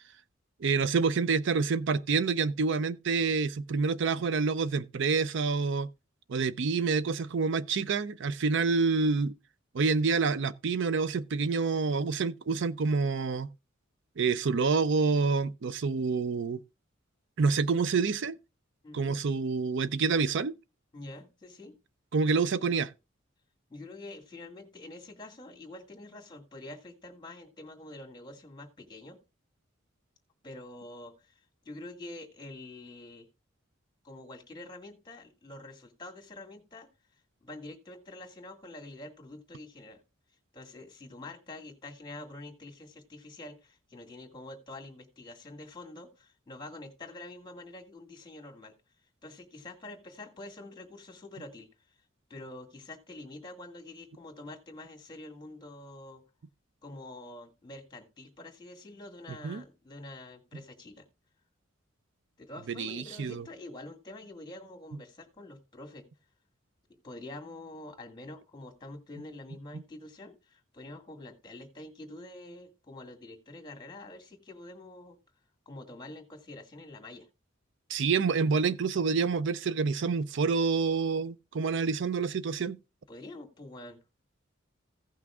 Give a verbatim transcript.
Eh, no sé, por gente que está recién partiendo, que antiguamente sus primeros trabajos eran logos de empresa o, o de pyme, de cosas como más chicas. Al final, hoy en día la- las pymes o negocios pequeños usan, usan como eh, su logo o su, no sé cómo se dice, como Ujú. su etiqueta visual, Ya, sí, sí. como que la usa con I A. Yo creo que finalmente en ese caso igual tenéis razón, podría afectar más en tema como de los negocios más pequeños, pero yo creo que el, como cualquier herramienta, los resultados de esa herramienta van directamente relacionados con la calidad del producto que genera. Entonces, si tu marca, que está generada por una inteligencia artificial, que no tiene como toda la investigación de fondo, no va a conectar de la misma manera que un diseño normal. Entonces, quizás para empezar puede ser un recurso súper útil, pero quizás te limita cuando querías como tomarte más en serio el mundo como mercantil, por así decirlo, de una, Ujú. de una empresa chica. De todas formas, yo creo que esto Brígido. es igual un tema que podría como conversar con los profes. Podríamos, al menos como estamos estudiando en la misma institución, podríamos como plantearle estas inquietudes como a los directores de carrera, a ver si es que podemos como tomarla en consideración en la malla. Sí, en, en bola incluso podríamos ver si organizamos un foro como analizando la situación. Podríamos, pues, weón.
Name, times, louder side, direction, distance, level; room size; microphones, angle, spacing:
voice 1, 0.6-5.9 6.3-9.3 9.7-13.5 14.2-16.6 17.4-18.4 18.9-20.5 22.1-22.9 59.4-59.6 62.8-63.4 77.9-82.8, right 4 dB, 65° right, 0.5 m, -27 dB
voice 2, 18.8-19.3 20.9-21.8 23.7-29.2 30.4-31.4 31.7-33.3 34.0-36.9 37.4-40.0 40.5-48.7 49.2-51.7 52.3-56.2 56.8-61.1 62.4-66.1 67.0-75.2 75.7-77.3 83.1-84.0, left 2 dB, 25° left, 2.0 m, -46 dB
15.5 x 6.0 x 3.5 m
head